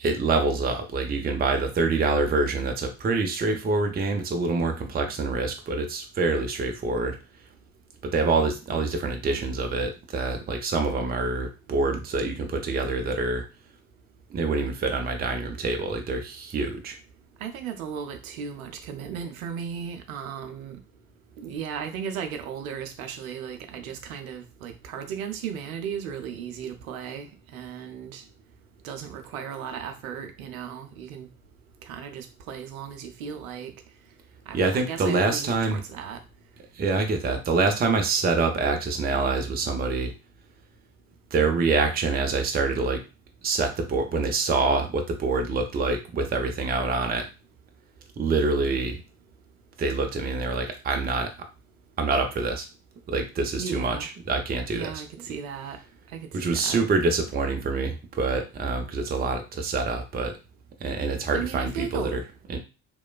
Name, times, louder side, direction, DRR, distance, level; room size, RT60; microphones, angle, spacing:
voice 1, 0.0-7.2 8.0-13.5 14.3-17.0 34.5-35.8 36.8-40.1 41.3-43.0 43.4-47.3 48.2-49.0 49.8-51.5 52.0-52.7 53.1-54.9 56.3-60.3 60.8-62.2 62.5-62.6, right 3 dB, 20° right, 4 dB, 0.5 m, -26 dB
voice 2, 17.4-20.8 21.4-28.2 28.8-31.3 31.8-33.7 34.5-36.2 53.6-54.1 54.7-55.8 56.1-56.8 61.3-62.1, right 7 dB, 75° right, 5 dB, 0.6 m, -36 dB
3.0 x 2.1 x 2.3 m, 0.29 s
figure-of-eight pair, 55°, 42 cm